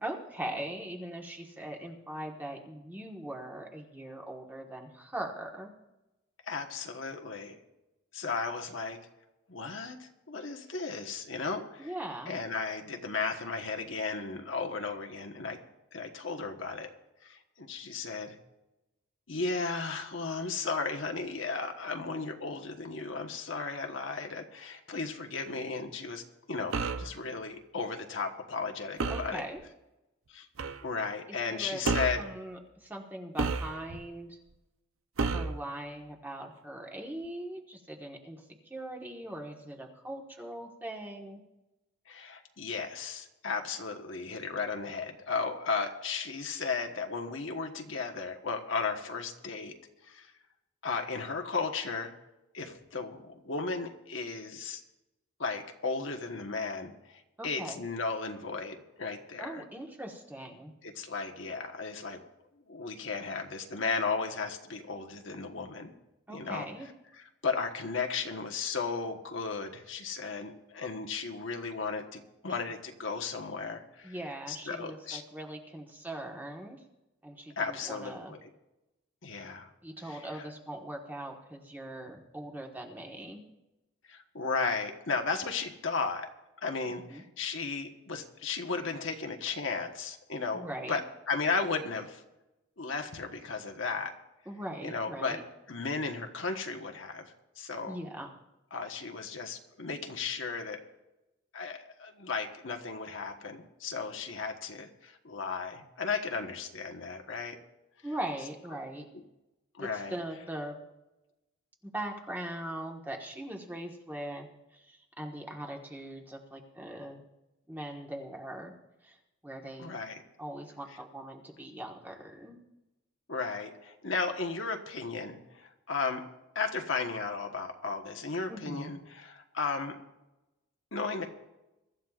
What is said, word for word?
Okay, even though she said implied that you were a year older than her. Absolutely. So I was like, "What? What is this?" You know? Yeah. And I did the math in my head again and over and over again, and I and I told her about it, and she said, "Yeah, well, I'm sorry, honey. Yeah, I'm one year older than you. I'm sorry I lied. Uh, please forgive me." And she was, you know, just really over the top apologetic about it. Okay. Right. Is And she there said, some something behind her lying about her age? Is it an insecurity or is it a cultural thing? yes, absolutely. Hit it right on the head. Oh, uh, she said that when we were together, well, on our first date, uh, in her culture, if the w- woman is like older than the man, it's Okay. null and void right there. Oh, interesting. It's like, yeah, it's like we can't have this. The man always has to be older than the woman, you know? Okay. But our connection was so good, she said, and she really wanted to wanted it to go somewhere. Yeah, she So was sh like really concerned and she didn't want to absolutely. Yeah. be told, "Oh, this won't work out because you're older than me." Right. Now that's what she thought. I mean, Hmm. she was she would have been taking a chance, you know, but Right. I mean, I wouldn't have left her because of that, you Right. know, but Right. men in her country would have. So, Yeah. uh, she was just making sure that I like, nothing would happen, so she had to lie, and I could understand that, right? Right. So Right. It's right. the the background that she was raised with and the attitudes of like the men there where they Right, always want the woman to be younger. right. Now, in your opinion, um, after finding out all about all this, in your Hmm. opinion, um, knowing that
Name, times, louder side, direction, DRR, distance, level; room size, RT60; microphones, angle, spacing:
voice 1, 0.0-5.7 11.8-12.3 29.1-29.6 31.3-34.4 35.3-41.4 57.4-57.8 59.4-60.7 66.3-66.9 74.0-76.8 77.2-78.3 79.8-83.4 86.8-87.2 90.5-91.0 94.5-95.4 97.8-98.3 108.0-109.0 109.8-110.8 111.8-114.5 114.7-117.2 117.7-118.7 119.0-119.2 119.4-120.0 120.4-122.6 128.5-128.9, right 1 dB, 10° right, 1 dB, 1.4 m, -41 dB
voice 2, 6.4-7.6 8.1-9.0 9.5-11.9 12.3-15.6 15.9-16.9 17.2-18.3 19.3-26.2 26.5-29.4 30.3-30.4 30.8-32.2 42.1-49.7 50.0-50.3 50.8-52.1 52.5-54.8 55.4-59.6 60.8-62.2 62.7-65.9 66.3-66.7 67.1-74.1 74.5-75.2 77.6-78.4 79.2-79.7 80.1-80.4 84.1-86.3 86.6-91.0 91.3-92.2 92.8-94.1 94.8-95.4 95.7-98.0 98.7-100.8 101.5-107.6 109.8-110.2 119.8-120.2 123.3-126.2 126.5-130.0 130.9-131.3, left 4 dB, 60° left, 4 dB, 1.3 m, -35 dB
sound 1, 26.7-27.1 29.0-29.3 30.6-30.8 31.8-32.3 33.4-34.0 35.2-35.6, right 4 dB, 80° right, 0.7 m, -31 dB
23.0 x 13.5 x 2.5 m, 0.96 s
head